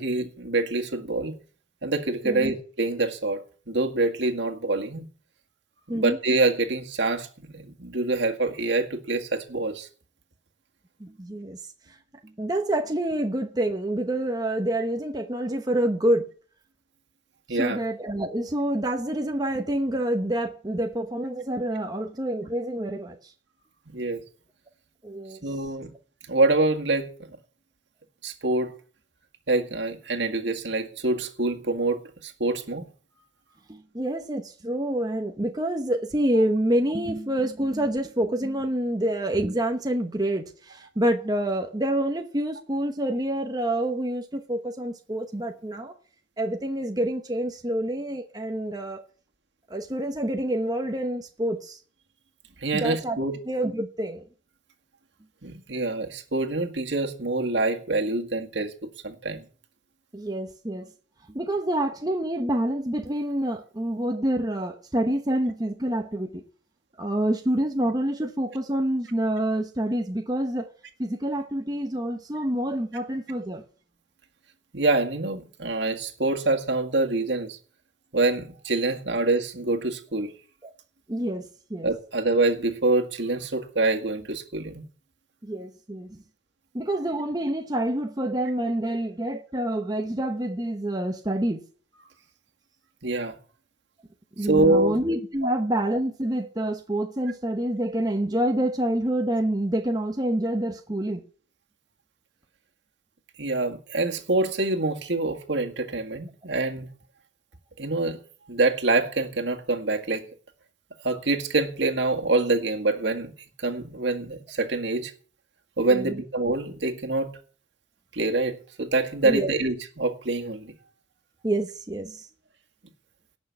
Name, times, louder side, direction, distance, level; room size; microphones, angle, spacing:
voice 1, 0.0-1.3 1.8-3.4 3.7-5.0 5.9-9.9 17.5-17.8 23.9-24.2 25.4-25.9 26.3-27.1 28.2-28.7 29.5-32.8 36.3-36.4 52.6-53.4 55.4-58.7 59.0-59.5 74.7-77.6 78.1-80.3 81.8-84.9 93.0-93.3 94.4-94.9 95.4-95.5 103.4-106.9 107.8-108.2 108.5-110.2 111.0-113.3 113.6-115.1 115.8-117.3 118.1-120.7, right 2 dB, 70° right, 1.9 m, -25 dB
voice 2, 11.0-11.6 12.2-16.3 17.5-23.3 25.0-25.4 33.7-45.9 46.4-49.0 49.7-51.8 52.7-53.2 53.5-54.2 60.1-60.9 61.3-66.4 67.0-70.7 71.0-73.6 80.6-80.7 81.1-81.9 85.4-86.2 86.7-91.6 94.4-101.2 115.9-116.2 119.2-119.5 121.4-122.3, right 1 dB, 20° right, 0.9 m, -27 dB
18.0 x 6.4 x 7.0 m
head